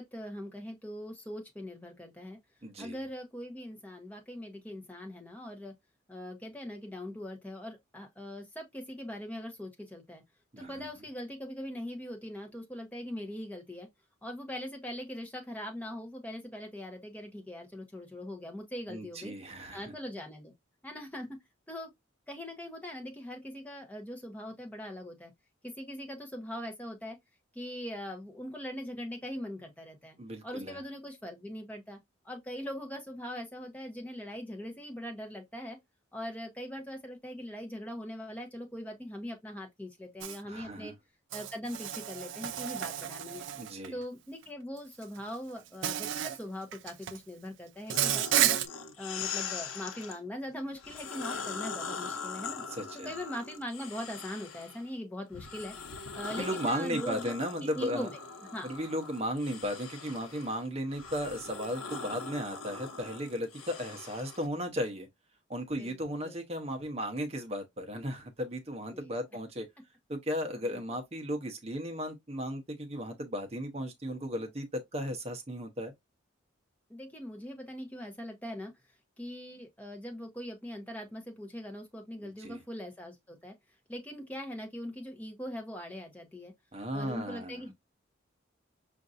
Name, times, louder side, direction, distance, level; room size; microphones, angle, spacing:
voice 1, 0.0-2.4 2.8-5.7 6.1-10.2 10.6-13.9 14.2-19.3 19.7-20.5 20.8-21.4 21.7-21.9 22.3-25.3 25.6-27.2 27.5-30.2 30.4-32.0 32.2-35.8 36.1-40.9 41.3-43.4 43.9-48.6 49.0-52.6 53.0-55.7 56.1-57.3 57.7-58.2 58.5-58.7 65.8-66.4 68.9-69.1 70.5-70.8 76.9-78.7 79.2-83.5 83.9-86.5 86.9-87.7, left 1 dB, 10° left, 0.8 m, -41 dB
voice 2, 2.6-3.0 10.5-10.9 18.9-19.9 30.2-30.8 40.4-40.9 43.6-44.0 52.7-53.1 56.3-58.1 58.6-65.1 65.5-69.7 70.1-75.9 82.2-82.6 86.7-87.6, equal, 30° right, 0.8 m, -35 dB
Insect, 40.2-40.4 41.3-43.9 45.0-45.2 45.8-46.4 46.7-47.2 47.9-48.7, right 11 dB, 65° right, 0.4 m, -31 dB
sound 1, 47.9-50.2 50.8-54.9 55.3-64.5, left 5 dB, 90° left, 0.8 m, -41 dB
5.2 x 2.5 x 2.5 m
head